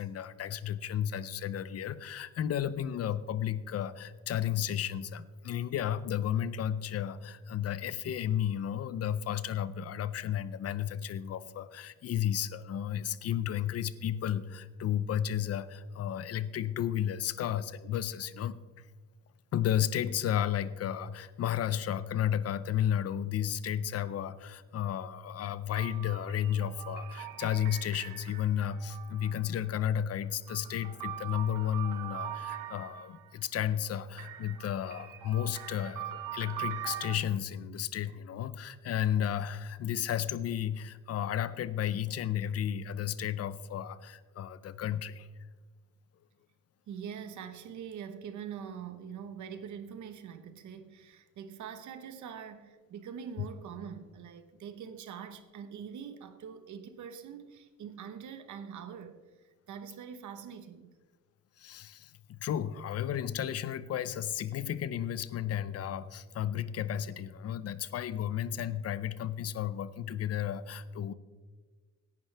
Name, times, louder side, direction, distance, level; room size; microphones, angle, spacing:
voice 1, 0.0-18.9 19.5-45.3 61.6-71.1, left 10 dB, 50° left, 0.6 m, -33 dB
sound 1, 25.7-29.5 30.2-33.3 34.2-37.2, right 12 dB, 90° right, 1.4 m, -42 dB
voice 2, 46.9-61.0, right 7 dB, 70° right, 1.1 m, -44 dB
17.5 x 11.0 x 3.4 m
cardioid pair, 155°, 31 cm